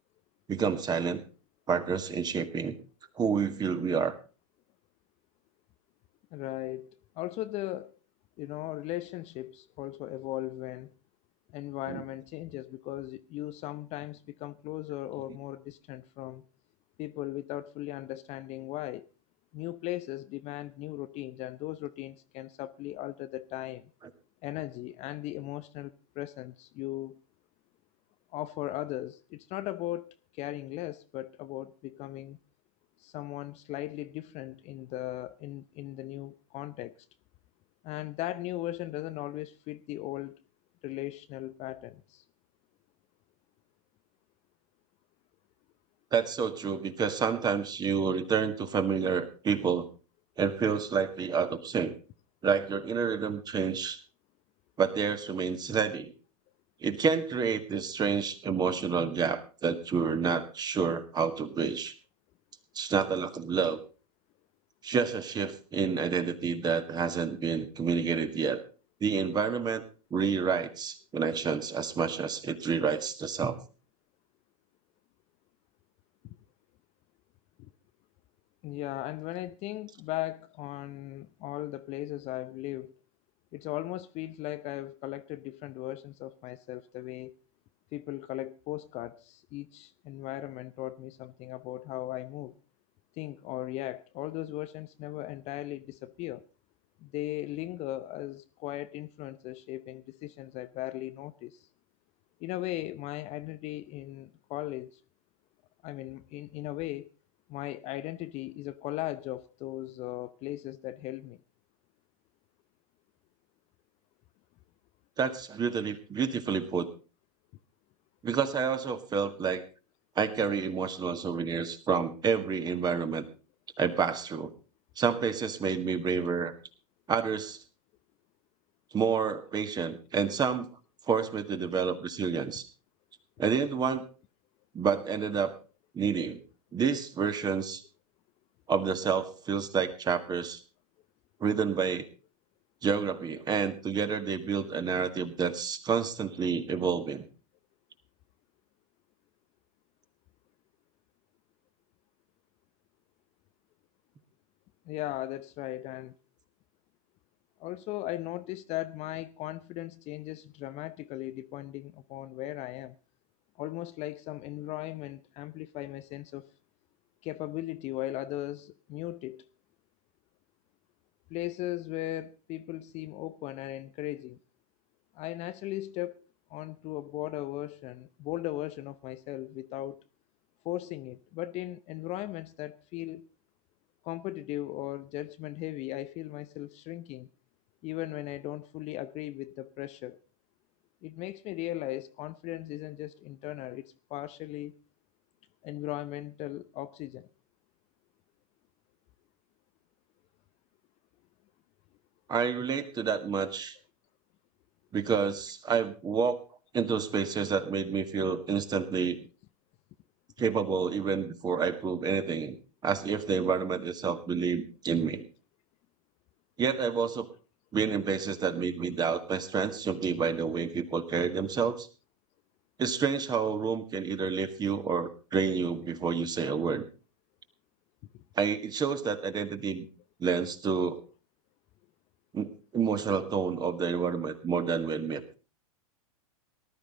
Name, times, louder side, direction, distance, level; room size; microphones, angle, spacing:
voice 1, 0.5-1.2 1.7-2.7 3.2-4.1 11.9-12.0 46.1-49.9 50.4-51.9 52.4-54.0 54.8-56.1 56.8-61.9 62.7-63.8 64.8-68.6 69.0-69.8 70.1-73.6 115.2-116.9 118.2-119.6 120.1-123.2 123.8-124.5 125.0-126.5 127.1-127.6 128.9-130.7 131.1-132.7 133.4-134.1 134.7-135.5 135.9-136.4 136.7-137.8 138.7-140.6 141.4-142.1 142.8-147.2 202.3-203.8 204.9-206.4 206.7-209.2 210.4-212.6 212.8-215.3 216.6-217.3 217.7-221.9 222.8-226.8 228.3-229.9 230.2-231.0 232.3-235.2, right 6 dB, 20° right, 1.9 m, -29 dB
voice 2, 6.3-6.9 7.2-7.9 8.4-10.9 11.5-16.4 17.0-19.1 19.5-23.9 24.4-27.2 28.3-32.4 33.0-36.9 37.8-40.4 40.8-42.2 76.2-76.4 77.6-77.7 78.6-82.9 83.5-87.3 87.9-92.5 93.2-96.5 97.0-101.7 102.4-105.0 105.8-107.1 107.5-111.4 154.9-156.1 157.6-163.0 163.6-166.5 167.2-169.4 171.3-174.4 175.1-176.2 176.5-180.0 180.6-183.2 184.0-187.3 187.8-190.2 191.0-194.7 195.6-197.3 228.1-228.2, left 16 dB, 35° left, 0.8 m, -38 dB
19.0 x 12.5 x 3.8 m
hypercardioid pair, 105°, 19 cm